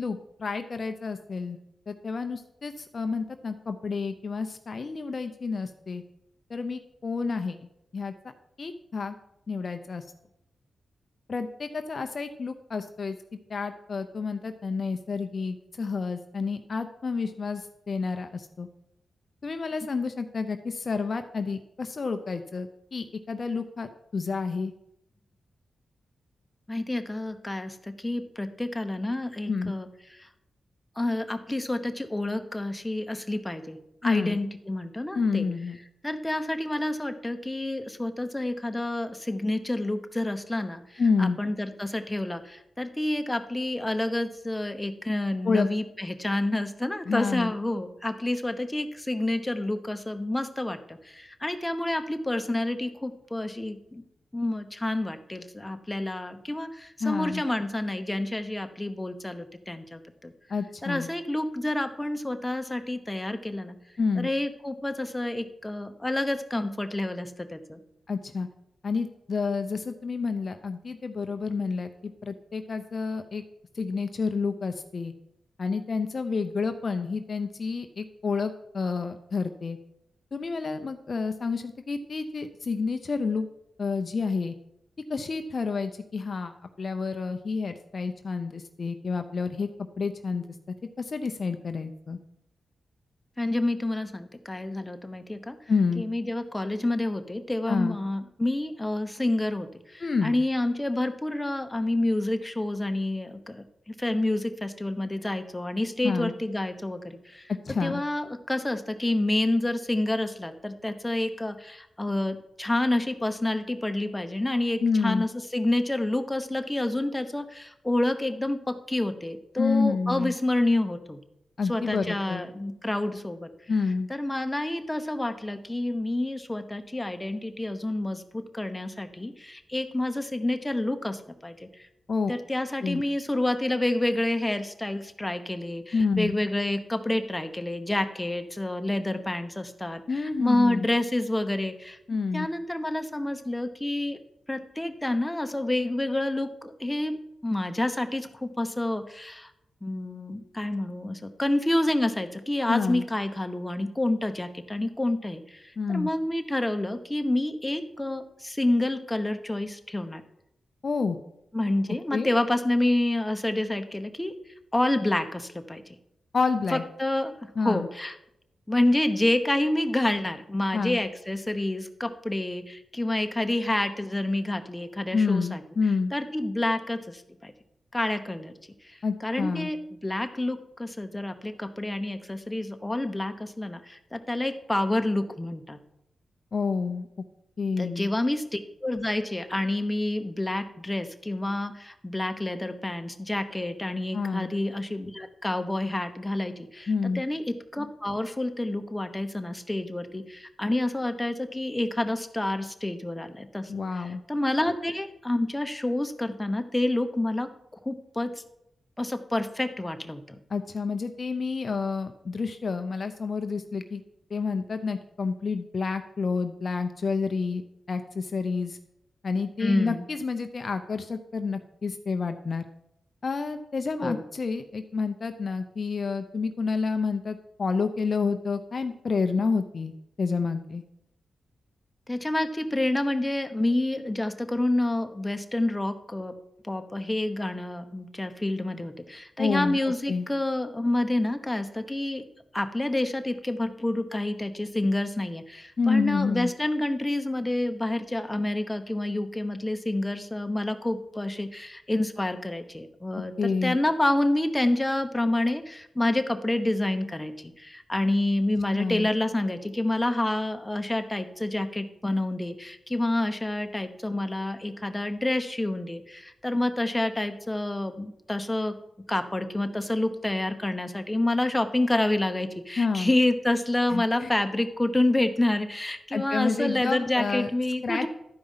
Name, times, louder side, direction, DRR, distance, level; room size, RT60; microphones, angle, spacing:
voice 1, 0.0-1.6 1.9-6.0 6.5-7.6 7.9-8.1 8.6-9.2 9.5-10.0 11.3-13.2 13.5-18.7 19.4-24.7 29.5-29.7 34.0-34.4 35.1-35.8 41.0-41.4 45.4-45.7 47.1-47.5 57.0-57.4 60.5-61.1 64.0-64.3 68.1-68.5 68.8-73.4 73.8-75.1 75.6-79.8 80.3-83.5 83.8-84.5 85.1-89.7 90.0-90.5 91.0-92.2 95.7-96.0 97.7-98.0 100.0-100.4 106.0-106.3 107.6-108.0 114.8-115.2 119.6-120.3 121.6-122.4 123.7-124.1 132.1-132.3 132.8-133.0 135.9-136.4 140.1-140.9 142.1-142.5 152.7-153.0 155.8-156.1 160.8-161.2 162.1-162.3 166.3-166.8 167.6-167.9 170.7-171.0 175.1-176.1 179.0-179.7 186.5-187.1 187.6-188.1 194.1-194.5 196.9-197.2 203.7-204.2 210.5-214.0 214.3-217.6 217.9-218.8 219.2-222.6 223.2-230.8 239.4-239.8 240.1-240.3 245.8-246.5 253.1-253.8 258.7-259.1 272.8-273.1 273.9-274.3 276.1-277.5 277.8-278.1, left 4 dB, 55° left, 8 dB, 0.6 m, -29 dB
voice 2, 26.7-30.3 31.0-35.5 36.0-54.0 54.3-60.3 60.8-63.8 64.2-67.8 93.4-95.6 96.0-107.5 107.8-121.2 121.7-123.5 124.1-131.7 132.3-142.0 142.3-144.2 144.5-147.2 147.4-149.5 149.8-160.2 161.5-164.3 164.7-165.9 166.7-168.1 168.7-175.6 176.1-177.5 177.9-178.5 178.8-179.8 180.0-185.8 187.8-196.9 197.1-203.7 204.0-207.5 207.8-208.3 209.0-210.4 219.6-220.1 224.0-224.2 232.1-236.3 236.6-242.2 242.5-268.8 269.1-278.1, left 1 dB, 15° left, 7 dB, 0.9 m, -28 dB
11.5 x 4.9 x 5.6 m, 0.82 s
cardioid pair, 55°, 0 cm